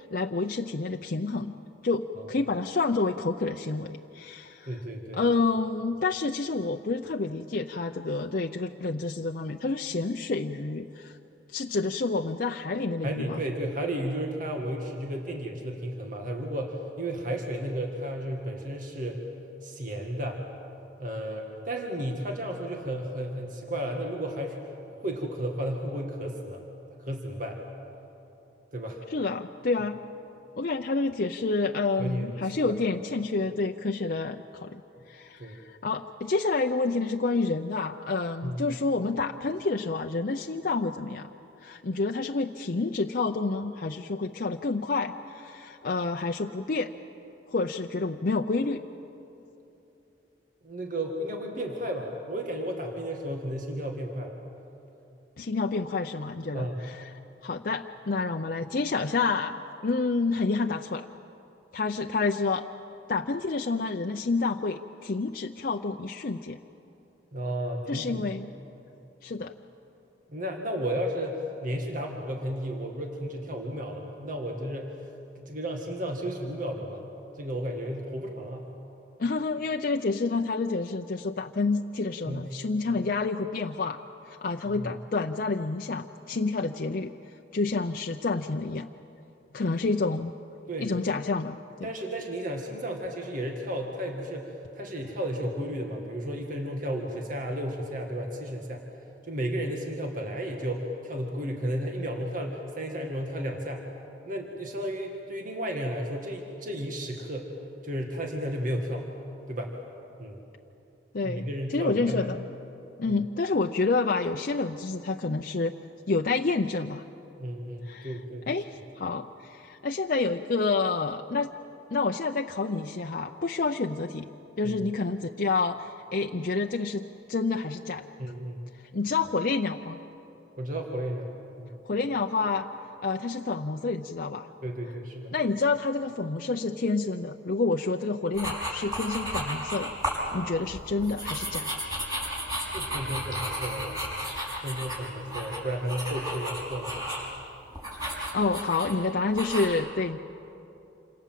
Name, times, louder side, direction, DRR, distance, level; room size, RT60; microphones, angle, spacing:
voice 1, 0.1-1.6 1.8-4.7 5.1-11.2 11.5-13.4 29.1-30.0 30.6-34.8 35.1-41.3 41.6-46.9 47.5-48.8 55.4-57.1 57.4-61.1 61.7-62.7 63.1-66.6 67.9-68.5 69.2-69.5 79.2-87.1 87.5-88.9 89.5-90.3 90.8-91.9 111.1-111.5 111.7-112.4 113.0-115.7 116.1-117.0 117.9-118.2 118.5-121.5 121.9-124.3 124.6-128.1 128.9-130.0 131.9-132.7 133.0-134.5 135.3-139.9 140.3-141.8 148.3-150.2, left 3 dB, 55° left, 3 dB, 0.6 m, -29 dB
voice 2, 4.7-5.2 13.0-19.2 19.6-20.4 21.0-24.6 24.9-26.6 26.9-27.6 28.7-29.0 32.0-32.7 35.4-35.6 38.4-38.6 50.6-54.4 56.5-56.8 67.3-68.2 70.3-75.0 75.4-77.0 77.3-78.7 82.3-82.5 84.7-84.9 90.7-90.9 91.8-98.8 99.2-103.9 104.2-107.5 107.8-109.1 109.5-109.7 110.2-110.4 111.2-112.3 113.1-113.2 117.4-118.5 124.6-124.8 128.2-128.6 130.6-131.3 131.6-131.8 134.6-135.3 142.6-144.0 144.6-147.0, equal, 50° right, 2 dB, 2.1 m, -33 dB
sound 1, 138.3-140.3 140.6-147.3 147.7-148.9 149.3-149.7, equal, 20° right, 6.4 m, -33 dB
28.0 x 26.5 x 7.6 m, 2.9 s
head